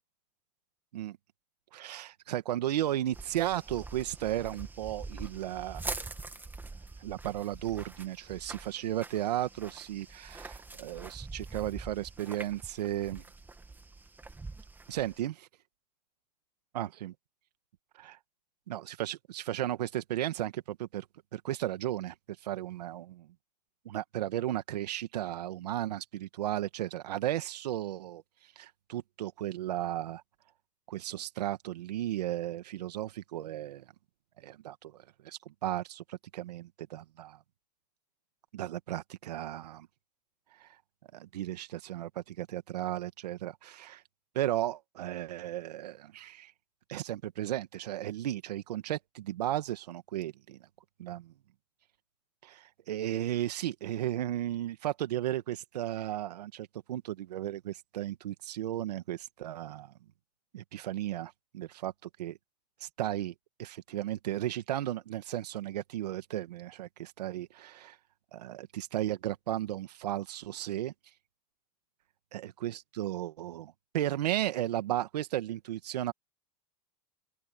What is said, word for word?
Mh. Sai, quando io ho iniziato questa era un po' il la parola d'ordine, cioè si faceva teatro, si ehm, si cercava di fare esperienze mi senti? Ah, sì. No, si face si facevano queste esperienze anche proprio per per questa ragione, per fare un un una per avere una crescita umana, spirituale, eccetera. Adesso tutto quella quel sostrato lì, ehm, filosofico è è andato è è scomparso praticamente dalla dalla pratica ehm, di recitazione, dalla pratica teatrale, eccetera. Però, ehm, è sempre presente, cioè è lì, cioè i concetti di base sono quelli, da qu da mhmm, ehm, sì, ehm, il fatto di avere questa a un certo punto di avere questa intuizione, questa epifania del fatto che stai effettivamente recitando n nel senso negativo del termine, cioè che stai ehm, ti stai aggrappando a un falso sé eh, questo per me è la ba questa è l'intuizione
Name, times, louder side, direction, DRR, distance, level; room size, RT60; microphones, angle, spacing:
voice 1, 1.7-5.8 7.0-13.2 14.9-15.5 16.7-17.1 18.0-18.2 18.7-21.1 21.3-22.1 22.4-23.3 23.9-28.2 28.6-30.2 30.9-33.8 34.4-37.4 38.5-39.9 40.6-40.7 41.1-44.0 44.3-46.5 46.9-50.6 51.0-51.3 52.4-59.9 60.5-62.4 62.8-63.3 63.6-68.0 68.3-70.9 72.3-76.1, right 13 dB, 85° right, 1.9 m, -35 dB
sound 1, 3.1-15.3, right 3 dB, 10° right, 2.0 m, -44 dB
open air
supercardioid pair, 125°, 20 cm